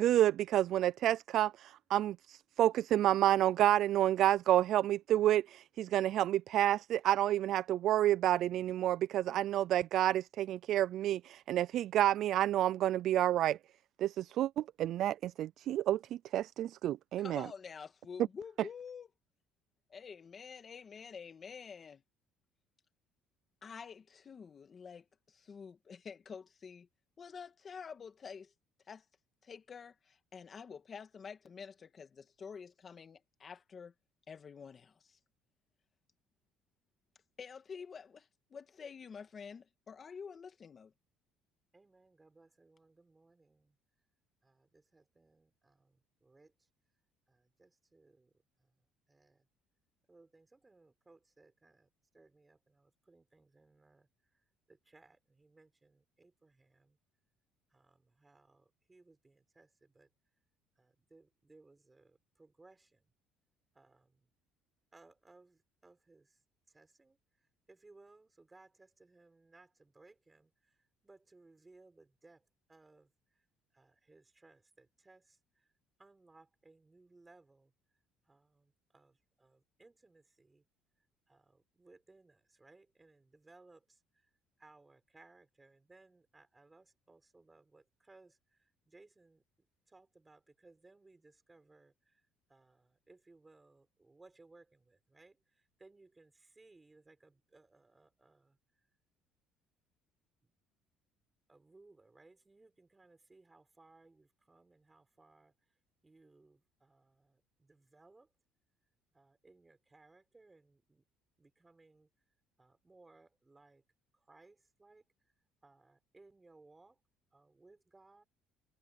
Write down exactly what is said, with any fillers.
good because when a test comes, I'm focusing my mind on God and knowing God's going to help me through it. He's going to help me pass it. I don't even have to worry about it anymore because I know that God is taking care of me. And if he got me, I know I'm going to be all right. This is Swoop, and that is the G O T Test and Scoop. Amen. Come on now, Swoop. Woo, woo. Amen, amen, amen. I, too, like Swoop and Coach C, was a terrible taste test taker. And I will pass the mic to Minister because the story is coming after everyone else. L T, what, what say you, my friend? Or are you in listening mode? Amen. God bless everyone. Good morning. Uh, this has been um, rich. Uh, just to uh, add a little thing. Something Coach said kind of stirred me up, and I was putting things in uh, the chat. And he mentioned Abraham, um, how he was being tested, but uh, there, there was a progression um, of, of his testing, if you will. So God tested him not to break him, but to reveal the depth of uh, his trust. The tests unlock a new level um, of, of intimacy uh, within us, right? And it develops our character. And then I, I also love what cuz Jason talked about, because then we discover, uh, if you will, what you're working with, right? Then you can see it's like a a, a, a, a ruler, right? So you can kind of see how far you've come and how far you've uh, developed uh, in your character and becoming uh, more like Christ-like uh, in your walk uh, with God.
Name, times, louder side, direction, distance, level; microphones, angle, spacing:
voice 1, 0.0-13.6 14.0-17.5, right 12 dB, 55° right, 0.3 m, -29 dB
voice 2, 17.2-19.1 19.9-22.0 23.6-26.9 27.2-28.5 28.9-29.0 29.4-33.9 34.3-35.2 37.4-40.9, left 6 dB, 30° left, 2.1 m, -48 dB
voice 3, 41.7-43.8 44.4-46.7 47.3-48.3 48.6-49.5 50.1-57.0 57.7-60.1 60.8-63.1 63.7-64.3 64.9-66.4 66.7-73.4 73.7-75.7 76.0-77.7 78.3-80.6 81.3-84.3 84.6-89.4 89.9-98.6 101.5-105.5 106.0-108.3 109.1-111.0 111.4-112.1 112.6-113.8 114.1-115.1 115.6-117.0 117.3-118.2, right 3 dB, 15° right, 6.3 m, -64 dB
cardioid pair, 130°, 0 cm